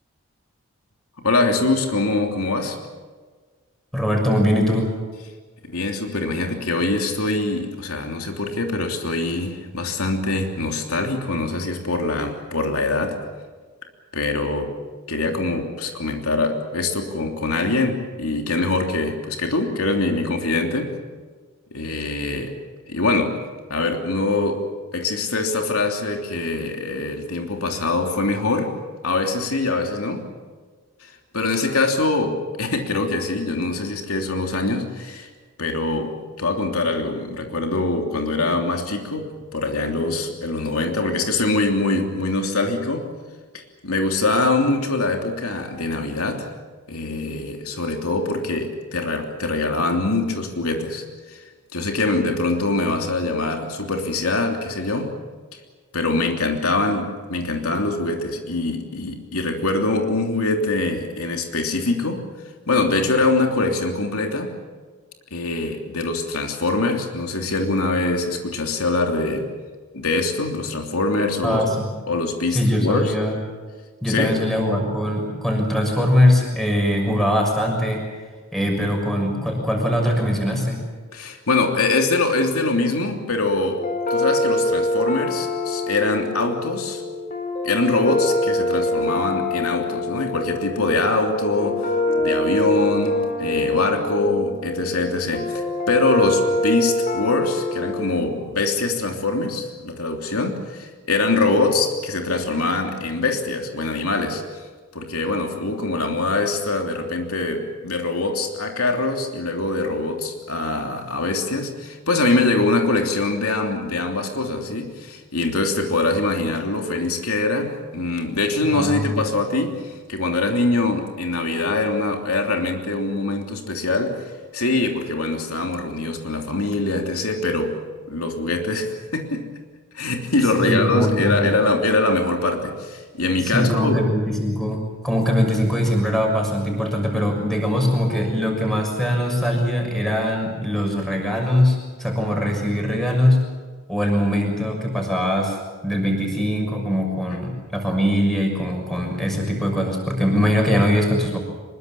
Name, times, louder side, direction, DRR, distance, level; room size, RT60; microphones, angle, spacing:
voice 1, 1.2-2.8 5.6-13.2 14.1-14.7 15.1-20.9 21.7-22.5 22.9-23.4 23.7-24.7 24.9-28.7 29.0-30.3 31.0-35.3 35.6-43.1 43.5-46.5 46.9-51.4 51.7-55.1 55.9-62.2 62.7-64.5 65.3-69.5 69.9-71.6 72.1-73.1 74.1-74.3 81.1-83.8 84.1-87.0 87.6-104.4 104.9-127.8 128.1-129.5 129.9-134.1, left 3 dB, 80° left, 3 dB, 3.1 m, -23 dB
voice 2, 3.9-4.9 71.4-71.9 72.5-73.3 74.0-78.0 78.5-80.8 118.7-119.2 130.6-131.6 133.4-143.4 143.9-145.6 145.8-151.4, equal, ahead, 1 dB, 6.3 m, -21 dB
sound 1, 83.8-98.0, left 2 dB, 35° left, 3.4 m, -25 dB
25.0 x 22.5 x 7.1 m, 1.5 s
head